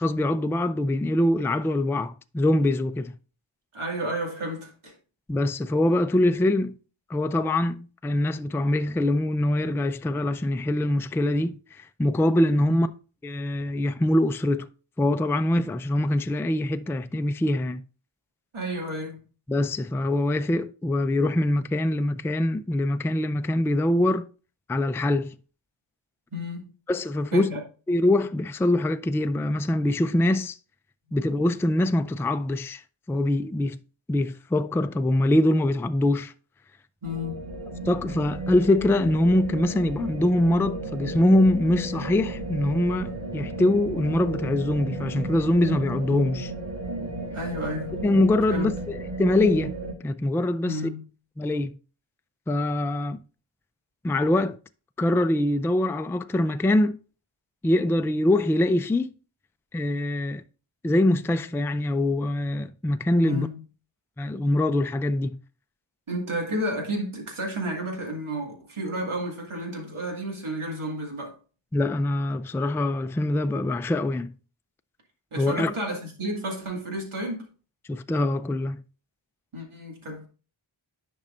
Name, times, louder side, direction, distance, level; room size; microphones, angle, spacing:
voice 1, 0.0-3.1 5.3-6.7 7.1-12.9 13.2-14.7 15.0-17.8 19.5-24.3 24.7-25.3 26.9-27.5 27.9-30.6 31.1-32.8 33.1-33.8 34.1-36.3 37.9-46.5 48.0-49.8 50.0-50.8 51.4-51.8 52.5-53.2 54.0-54.6 55.0-57.0 57.6-59.1 59.7-60.4 60.8-63.5 64.2-65.4 71.7-74.3 75.4-75.7 77.9-78.8, left 1 dB, 5° left, 0.3 m, -23 dB
voice 2, 3.7-4.9 12.7-12.8 18.5-19.3 26.3-26.7 27.3-27.6 37.0-37.4 47.3-48.0 48.5-48.7 50.7-51.1 63.2-63.6 66.1-71.3 75.3-77.4 79.5-80.3, equal, 85° right, 2.4 m, -31 dB
sound 1, 37.0-49.9, right 2 dB, 70° right, 1.7 m, -34 dB
10.5 x 5.4 x 2.6 m
wide cardioid pair, 55°, 48 cm